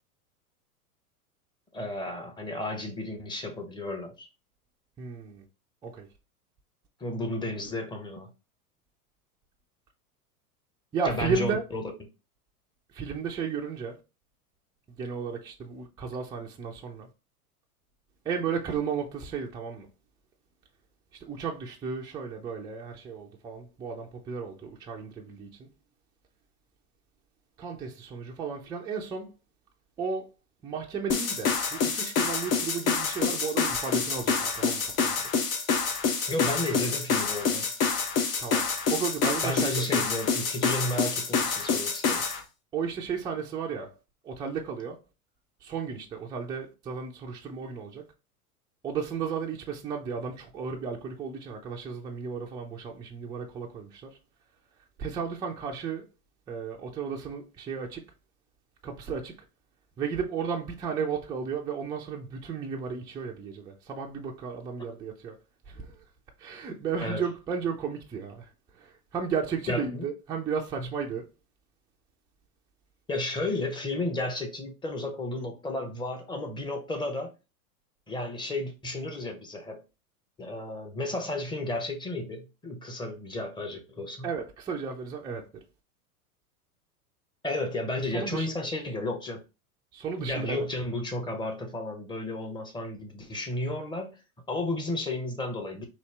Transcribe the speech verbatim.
Ee, Hani acil bir iniş yapabiliyorlar. Hmm, okey. Ama bunu denizde yapamıyorlar. Ya Ya bence filmde olur olabilir. filmde şey görünce genel olarak işte bu kaza sahnesinden sonra en böyle kırılma noktası şeydi, tamam mı? İşte uçak düştü, şöyle böyle her şey oldu falan. Bu adam popüler oldu uçağı indirebildiği için. Kan testi sonucu falan filan. En son o mahkeme değil de bu suç güvenliği kurulu gibi bir şeyler bu adamın ifadesini alacak. Tamam mı? Toplantıda. Yo, ben de izledim filmi bu arada. Tamam. O bölümlerde Ben de şey sadece şey söylüyor. izledim. Fikirlerini merak ettiğim için söylemek istedim. O işte şey sahnesi var ya. Otelde kalıyor. Son gün işte. Otelde zaten soruşturma o gün olacak. Odasında zaten içmesinler diye adam çok ağır bir alkolik olduğu için arkadaşlar zaten minibara falan boşaltmış. Minibara kola koymuşlar. Tesadüfen karşı e, otel odasının şeyi açık. Kapısı açık. Ve gidip oradan bir tane vodka alıyor ve ondan sonra bütün minibarı içiyor ya bir gecede. Sabah bir bakıyor adam yerde yatıyor. bence, Evet. o, bence o komikti ya. Hem gerçekçi Ya, değildi hem biraz saçmaydı. ya şöyle, filmin gerçekçilikten uzak olduğu noktalar var ama bir noktada da yani şey düşünürüz ya bize hep. Ee, Mesela sence film gerçekçi miydi? Kısa bir cevap verecek olsun. Evet, kısa bir cevap verirsem evet derim. Evet, ya bence ya Sonu çoğu dışı, insan şey diyor, yok canım. sonu dışında Yani yok evet. canım, bu çok abartı falan, böyle olmaz falan gibi düşünüyorlar. Ama bu bizim şeyimizden dolayı.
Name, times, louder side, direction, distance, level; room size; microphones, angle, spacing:
voice 1, 1.7-4.3 7.0-8.3 11.0-11.8 36.3-37.7 39.4-42.2 67.0-67.2 69.7-70.1 70.8-70.9 73.1-77.3 78.1-79.8 80.4-84.3 87.4-89.4 90.2-94.2 94.5-95.8, left 2 dB, 10° left, 0.8 m, -33 dB
voice 2, 5.0-5.5 5.8-6.1 10.9-11.6 12.9-14.0 14.9-17.1 18.2-19.9 21.2-25.7 27.6-29.3 30.0-30.3 30.6-35.1 38.4-39.9 42.7-43.9 44.2-45.0 45.6-48.1 48.8-54.2 55.0-56.1 56.5-58.0 58.8-59.3 60.0-65.4 65.7-66.0 66.4-71.3 84.2-85.6 88.1-88.6 89.9-90.7, right 6 dB, 10° right, 0.4 m, -34 dB
sound 1, 31.1-42.4, left 5 dB, 60° left, 1.1 m, -27 dB
4.1 x 2.9 x 3.3 m
hypercardioid pair, 95°, 45 cm